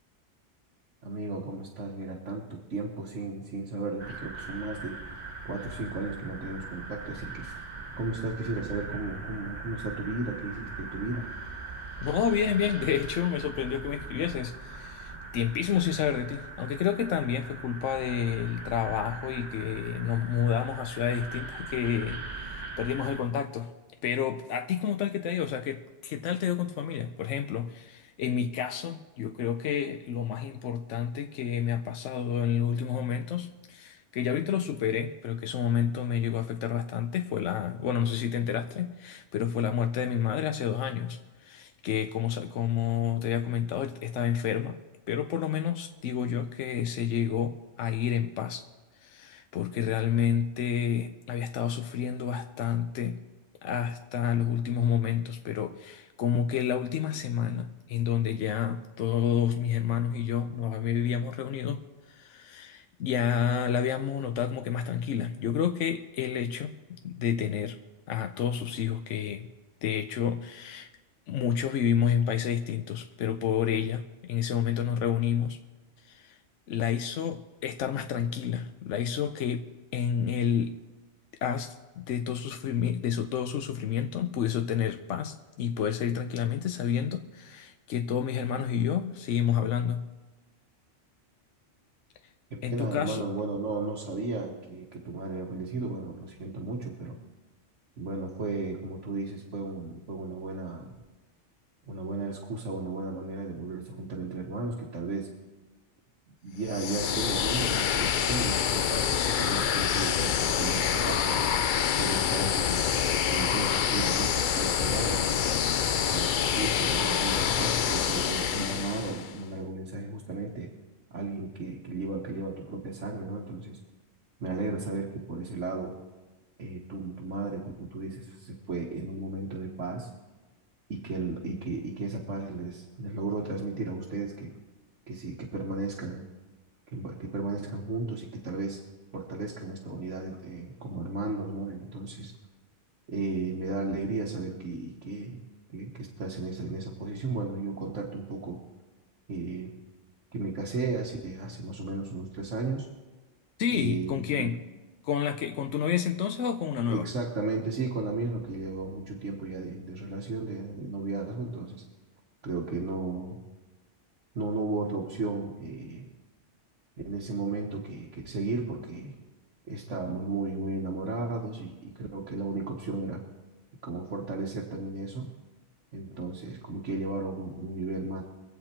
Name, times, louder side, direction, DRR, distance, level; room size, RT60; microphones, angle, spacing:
voice 1, 1.0-5.0 5.4-7.6 8.0-11.3 92.5-97.2 98.0-100.9 101.9-105.3 106.4-111.5 112.0-112.7 113.3-115.4 115.9-120.7 121.1-123.8 124.4-125.9 126.6-130.1 130.9-134.5 135.1-136.2 136.9-138.8 139.1-142.3 143.1-145.4 145.7-148.6 149.3-149.7 150.3-152.9 153.7-154.5 156.9-161.8 162.4-163.4 164.3-166.1 167.0-169.2 169.7-173.2 173.8-175.3 175.9-178.2, right 3 dB, 75° right, -1 dB, 1.7 m, -34 dB
sound 1, 4.0-23.2, right 3 dB, 35° right, 1.7 m, -41 dB
voice 2, 12.0-23.7 24.0-44.8 45.1-48.6 49.0-53.2 53.6-67.8 68.1-69.5 69.8-70.9 71.3-75.6 76.1-76.4 76.7-79.7 79.9-80.8 81.4-90.0 92.6-93.2 153.6-154.6 155.0-157.1, left 8 dB, 80° left, 7 dB, 1.0 m, -29 dB
sound 2, 106.7-119.4, left 8 dB, 55° left, 0.6 m, -27 dB
24.0 x 8.2 x 4.4 m, 1.2 s
omnidirectional pair, 1.2 m